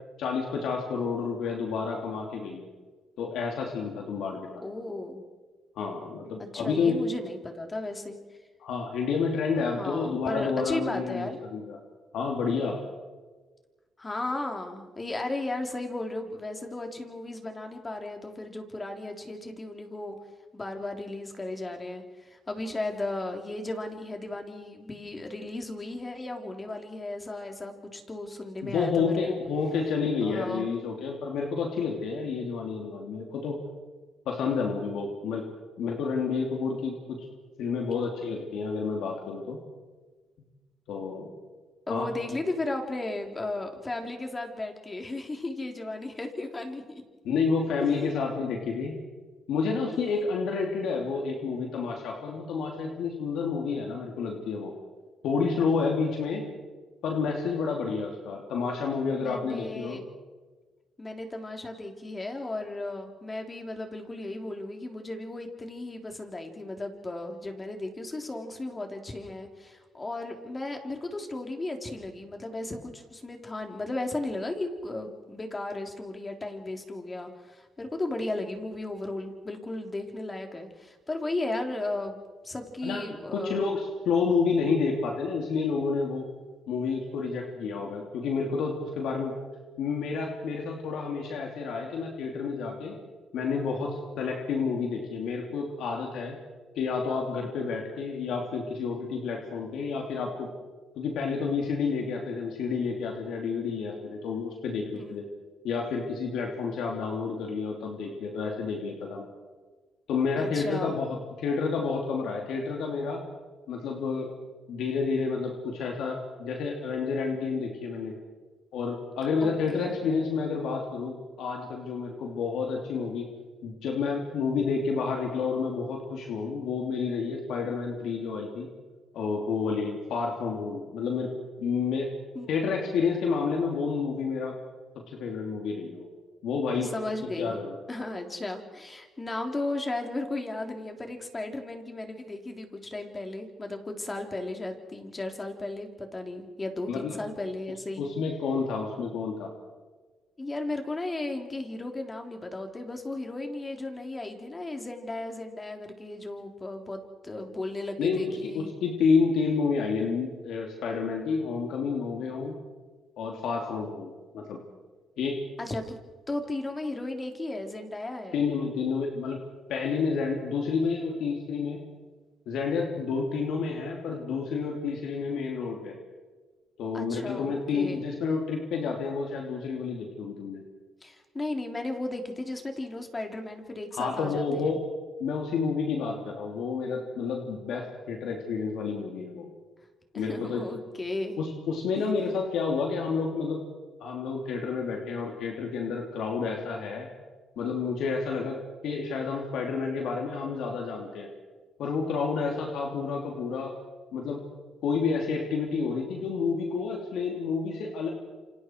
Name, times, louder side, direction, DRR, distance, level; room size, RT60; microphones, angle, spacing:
voice 1, 0.2-2.6 3.2-4.6 5.8-7.0 8.6-11.8 12.1-12.8 28.6-33.6 34.3-35.4 35.8-37.2 37.6-39.6 40.9-41.3 41.9-42.1 47.2-49.0 49.5-54.7 55.2-56.4 57.0-60.0 82.8-83.0 83.3-86.3 86.7-89.3 89.8-93.0 93.3-96.4 96.7-100.5 101.0-105.2 105.6-109.3 110.1-113.2 113.7-114.3 114.7-118.1 118.7-123.3 123.6-128.7 129.1-132.1 132.5-134.6 134.9-136.1 136.4-136.9 137.4-137.7 146.9-147.2 148.0-149.5 158.0-162.5 163.2-164.6 165.2-165.4 168.3-169.4 169.7-171.8 172.5-175.9 176.8-180.6 183.9-184.8 185.2-189.5 190.1-190.7 191.4-193.6 194.0-197.1 197.6-198.6 198.8-201.3 201.8-203.7 204.1-204.4 204.8-208.1, left 5 dB, 80° left, 1 dB, 3.1 m, -30 dB
voice 2, 4.6-5.2 6.5-8.2 9.8-11.4 14.0-20.2 20.5-29.4 30.2-30.7 41.9-46.8 47.8-48.1 59.1-60.1 61.0-83.6 104.9-105.2 110.4-111.0 119.4-120.0 132.3-132.5 136.7-137.6 137.9-148.1 150.4-158.7 165.6-166.0 166.3-168.4 176.9-178.1 181.0-184.8 190.1-191.4, left 2 dB, 25° left, 4 dB, 3.7 m, -35 dB
28.5 x 26.5 x 4.7 m, 1.3 s
cardioid pair, 90°, 0 cm